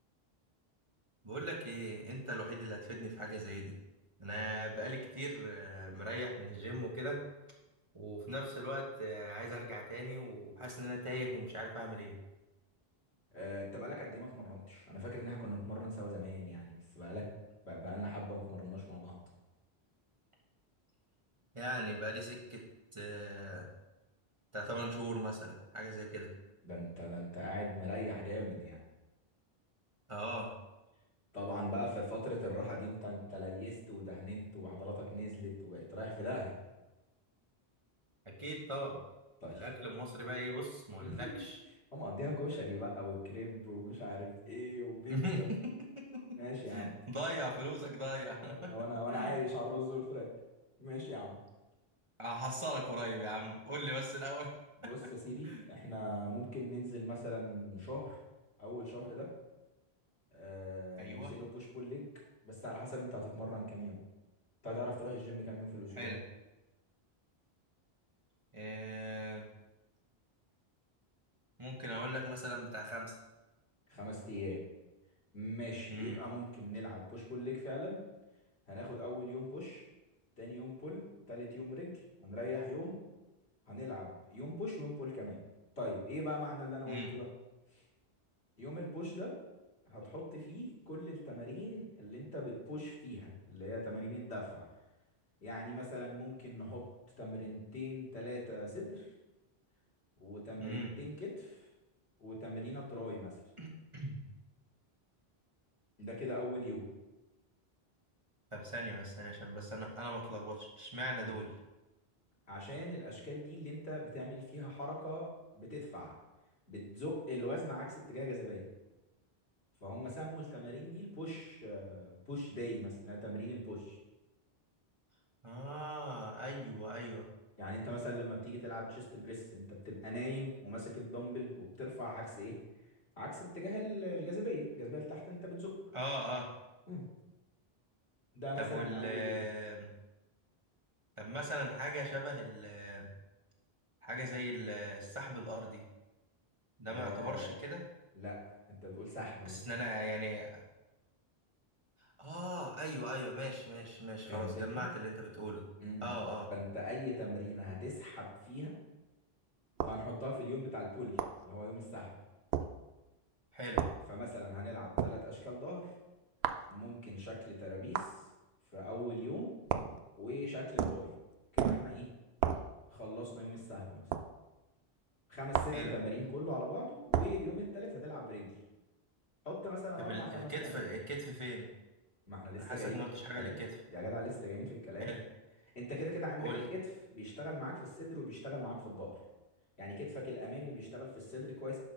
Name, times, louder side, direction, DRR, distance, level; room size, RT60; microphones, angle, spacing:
voice 1, 1.2-3.7 4.2-7.2 7.9-12.2 21.5-22.6 22.9-23.7 24.5-26.3 30.1-30.5 38.2-39.0 39.5-41.6 45.1-46.4 46.7-48.7 49.1-49.3 52.2-54.5 54.8-54.9 55.4-55.7 61.0-61.4 65.9-66.2 68.5-69.5 71.6-73.2 75.9-76.2 86.8-87.1 100.6-100.9 103.6-104.2 108.5-111.5 125.4-127.3 135.9-136.5 138.6-139.9 141.2-143.1 144.0-145.8 146.8-147.8 149.4-150.6 152.0-155.6 156.0-156.5 163.5-163.8 175.7-175.9 180.0-181.7 182.6-183.8 185.0-185.2 186.4-186.6, equal, 30° right, -2 dB, 1.5 m, -40 dB
voice 2, 13.3-17.3 17.6-19.2 26.6-28.8 31.3-36.6 39.4-39.7 41.0-41.4 41.9-45.5 46.3-46.9 48.4-50.3 50.8-51.4 54.8-58.2 58.6-59.3 60.3-62.1 62.4-64.0 64.6-66.1 73.9-74.6 75.3-78.0 78.7-79.9 80.4-83.0 83.7-85.4 85.8-87.3 87.7-87.8 88.6-89.4 89.9-94.6 95.4-96.9 97.2-99.0 100.2-101.6 102.2-103.3 106.0-106.9 111.2-111.3 112.5-116.1 116.7-118.6 119.8-124.0 127.6-132.6 133.2-135.8 136.9-137.1 138.3-139.4 146.9-147.5 148.1-149.6 154.2-154.9 155.8-156.1 156.5-158.7 159.8-162.1 164.1-165.9 166.7-168.1 168.7-169.5 170.2-171.1 171.5-172.1 172.9-174.1 175.3-178.5 179.4-180.9 182.3-183.0 183.4-183.6 183.9-185.1 185.8-186.8 187.1-189.1 189.8-191.8, left 1 dB, 85° left, -5 dB, 2.8 m, -41 dB
sound 1, 159.8-160.0 161.2-161.4 162.5-162.7 163.8-164.0 165.0-165.2 166.4-166.7 167.9-168.1 169.7-170.0 170.8-171.1 171.6-171.9 172.4-172.7 174.1-174.3 175.5-175.8 177.1-177.4, right 8 dB, 80° right, 0.8 m, -32 dB
10.5 x 4.0 x 5.7 m, 1.0 s
omnidirectional pair, 1.0 m